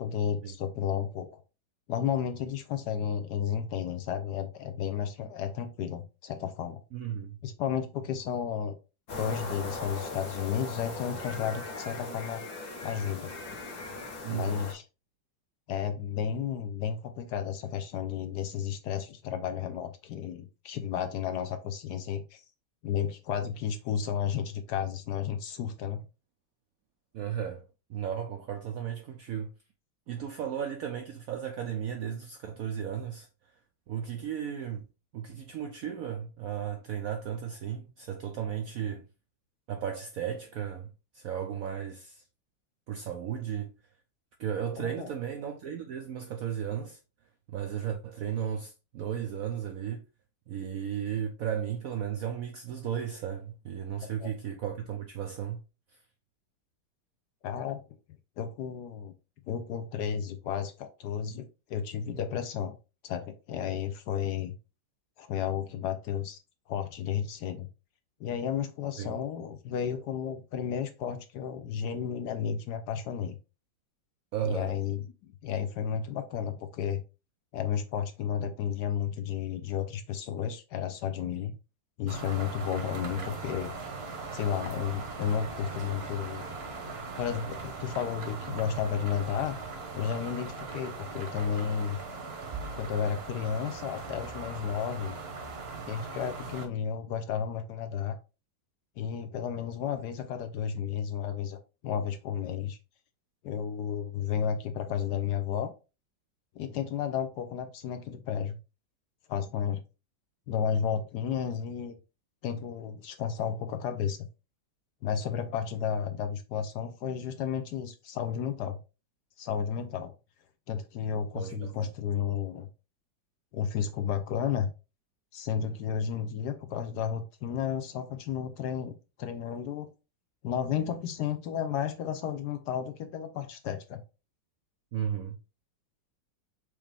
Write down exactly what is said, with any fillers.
poder desopilar um pouco. Normalmente eles conseguem, eles entendem, sabe? É, é bem mais, tran- é tranquilo, de certa forma. Uhum. Principalmente porque são, dois deles são dos Estados Unidos, aí tem um traslado que de certa forma ajuda. Uhum. Mas é bem, bem complicado essa questão de, desses estresses de trabalho remoto que, que batem na nossa consciência e meio que quase que expulsam a gente de casa, senão a gente surta, né? Aham. Não, eu concordo totalmente contigo. E tu falou ali também que tu faz academia desde os catorze anos. O que que, o que que te motiva a treinar tanto assim? Se é totalmente na parte estética? Se é algo mais por saúde? Porque eu, eu treino Olha, também, não treino desde os meus catorze anos, mas eu já treino há uns dois anos ali. E pra mim, pelo menos, é um mix dos dois, sabe? E não sei o que, que, qual que é a tua motivação. cara, eu com, eu com treze quase quatorze eu tive depressão, sabe? E aí foi, foi algo que bateu forte desde cedo. E aí a Sim. musculação veio como o primeiro esporte que eu genuinamente me apaixonei. E Aham. aí, e aí foi muito bacana, porque era um esporte que não dependia muito de, de outras pessoas, era só de mim. E isso é muito bom pra mim, porque, sei lá, eu, eu não curto muito. Por exemplo, tu, tu falou do que gostava de nadar, eu já me identifiquei, porque eu também, quando eu era criança, até os meus nove, desde que eu era pequenininho, eu gostava muito de nadar. E pelo menos uma vez a cada dois meses, uma vez, uma vez por mês, eu venho aqui para casa da minha avó e tento nadar um pouco na piscina aqui do prédio. Faço umas, dou umas voltinhas e tento descansar um pouco a cabeça. Mas sobre a parte da, da musculação foi justamente isso, saúde mental. Saúde mental. Tanto que eu consegui Ótimo. construir um, um físico bacana, sendo que hoje em dia, por causa da rotina, eu só continuo trein, treinando. Noventa por cento é mais pela saúde mental do que pela parte estética. Uhum.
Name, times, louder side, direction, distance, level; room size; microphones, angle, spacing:
voice 1, 0.0-1.4 1.9-6.8 7.4-8.7 9.2-12.4 12.8-13.3 14.3-14.8 15.7-22.4 22.8-26.0 44.8-45.1 54.2-54.3 57.4-57.8 58.4-59.1 59.5-62.7 63.0-64.5 65.2-66.4 66.7-67.7 68.2-73.4 74.4-75.0 75.4-77.0 77.5-81.5 82.0-83.7 84.3-86.4 87.2-89.6 89.9-92.0 92.6-95.2 95.9-98.2 99.0-101.6 101.8-102.8 103.4-105.7 106.5-108.6 109.3-109.8 110.5-111.9 112.4-114.2 115.0-118.8 119.4-120.1 120.7-122.7 123.5-124.7 125.3-129.9 130.4-134.0, left 8 dB, 70° left, 1.0 m, -32 dB
voice 2, 6.9-7.4 14.2-14.7 27.1-29.5 30.1-33.3 33.9-34.8 35.1-39.1 39.7-42.2 42.9-43.7 44.4-47.0 47.5-50.0 50.5-55.6 69.0-69.1 74.3-74.7 83.1-83.3 121.3-121.9 134.9-135.4, right 9 dB, 75° right, 0.8 m, -35 dB
sound 1, 9.1-14.7, left 3 dB, 55° left, 1.7 m, -39 dB
sound 2, 82.1-96.7, right 4 dB, 45° right, 0.9 m, -39 dB
4.9 x 3.1 x 3.4 m
omnidirectional pair, 2.0 m